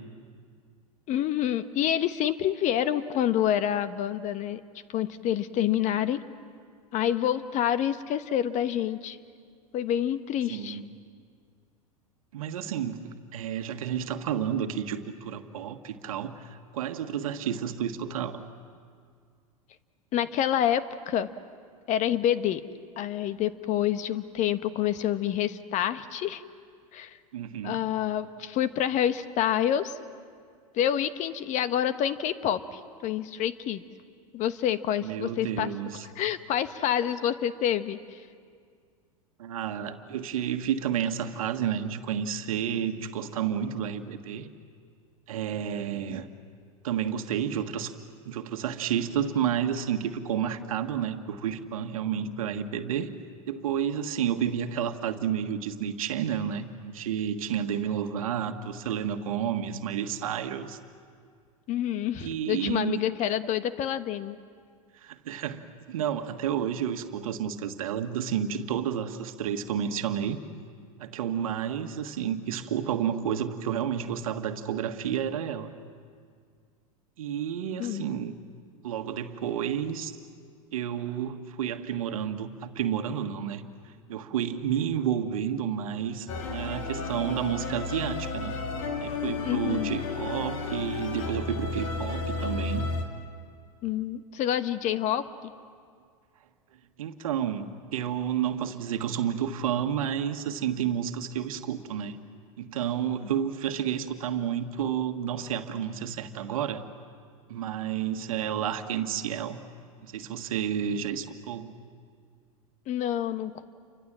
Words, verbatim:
Uhum. E eles sempre vieram quando era a banda, né? Tipo, antes deles terminarem. Aí voltaram e esqueceram da gente. Foi bem triste. Sim. Mas assim, é, já que a gente tá falando aqui de cultura pop e tal, quais outros artistas tu escutava? Naquela época era R B D. Aí depois de um tempo eu comecei a ouvir Restart. Uhum. Ah, fui pra Harry Styles, The Weeknd e agora eu tô em K-pop. Tô em Stray Kids. Você, quais Meu vocês passam? Deus. Quais fases você teve? Ah, eu tive também essa fase, né, de conhecer, de gostar muito do R B D. É, também gostei de outras, de outros artistas, mas assim, que ficou marcado, né, que eu fui fã realmente pelo R B D. Depois, assim, eu vivi aquela fase meio Disney Channel, né, onde tinha Demi Lovato, Selena Gomez, Miley Cyrus. Uhum. Eu tinha uma amiga que E era doida pela Demi. não, até hoje eu escuto as músicas dela, assim, de todas essas três que eu mencionei, a que eu mais, assim, escuto alguma coisa porque eu realmente gostava da discografia era ela. E, Uhum. assim, logo depois eu fui aprimorando, aprimorando não, né? Eu fui me envolvendo mais na questão da música asiática, né? Aí fui pro Uhum. J-pop, depois eu fui pro K-pop também. Uhum. Você gosta de J-Rock? Então, eu não posso dizer que eu sou muito fã, mas assim, tem músicas que eu escuto, né? Então, eu já cheguei a escutar muito, não sei a pronúncia certa agora, mas é L'Arc-en-Ciel. Não sei se você já escutou. Não, não.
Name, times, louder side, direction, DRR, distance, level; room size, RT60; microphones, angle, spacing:
voice 1, 1.1-4.6 4.9-6.2 6.9-9.2 9.7-10.8 20.1-21.3 21.9-22.6 23.0-26.4 26.9-27.2 27.6-29.9 30.7-33.8 34.3-35.7 36.2-38.2 61.7-64.4 77.8-78.1 89.4-89.9 93.8-95.5 103.2-103.3 112.9-113.6, left 10 dB, 40° left, 12 dB, 1.1 m, -27 dB
voice 2, 10.5-10.9 12.3-18.4 27.3-27.8 35.0-36.0 39.4-44.5 45.3-46.3 46.8-47.9 48.2-53.1 53.5-60.8 62.2-63.0 65.0-70.4 71.0-75.7 77.2-78.3 78.8-80.1 80.7-88.6 89.0-92.9 97.0-102.2 102.6-106.8 107.5-109.6 110.0-111.7, right 9 dB, 70° right, 7 dB, 1.5 m, -31 dB
sound 1, 86.3-93.0, left 4 dB, 60° left, 3.0 m, -32 dB
29.0 x 25.0 x 7.5 m, 2.1 s
hypercardioid pair, 90°, 18 cm